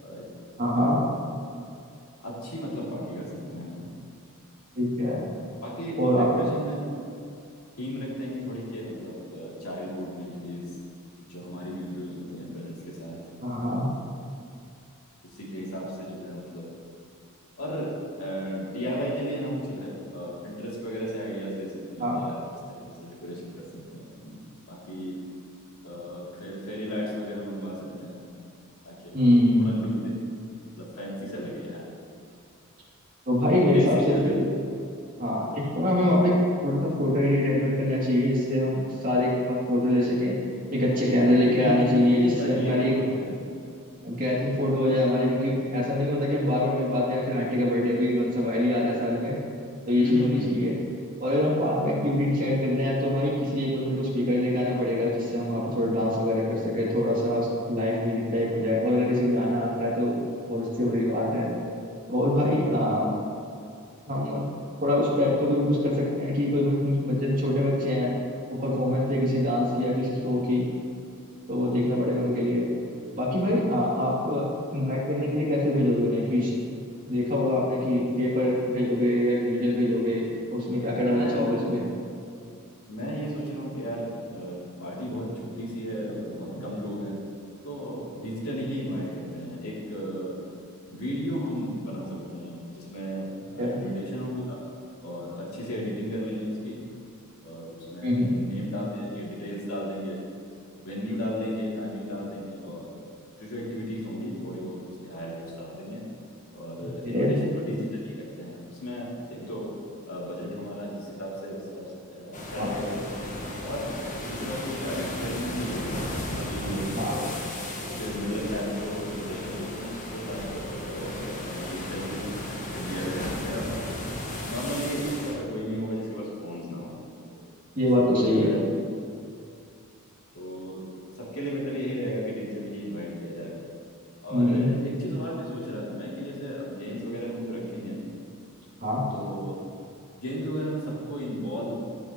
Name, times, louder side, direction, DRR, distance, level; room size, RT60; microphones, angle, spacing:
voice 1, 0.6-1.0 4.8-5.2 6.0-6.3 13.4-13.9 22.0-22.2 29.1-29.7 33.3-34.4 35.2-36.3 36.6-40.4 40.7-43.0 44.0-49.3 49.9-50.7 51.2-60.2 60.5-61.5 62.1-63.1 64.1-64.5 64.8-68.2 68.6-70.7 71.5-72.7 73.2-74.5 74.7-76.5 77.1-81.8 93.6-93.8 98.0-98.4 107.0-107.4 112.6-112.7 116.9-117.2 127.7-128.5 134.3-134.7 138.8-139.0, left 1 dB, 40° right, -5 dB, 2.6 m, -24 dB
voice 2, 2.2-3.9 5.6-6.8 7.8-10.7 11.3-13.2 15.3-16.7 17.6-17.9 18.2-22.4 22.7-24.1 24.7-25.2 25.8-28.3 28.8-30.1 30.8-31.8 33.4-34.3 41.4-43.4 49.9-50.6 81.0-81.7 82.9-87.2 87.6-90.4 90.9-93.3 93.5-94.6 95.0-96.8 97.4-100.2 100.8-103.0 103.4-106.0 106.5-109.7 110.1-112.9 113.6-113.9 114.2-116.0 116.3-117.4 117.9-122.2 122.7-123.7 124.5-126.9 127.3-127.4 128.2-128.7 130.3-130.8 131.3-133.5 134.2-138.2 139.1-139.5 140.2-141.8, equal, 80° left, -5 dB, 2.8 m, -34 dB
sound 1, 112.3-125.4, left 1 dB, 35° left, 1.4 m, -35 dB
13.0 x 9.5 x 3.0 m, 2.4 s
head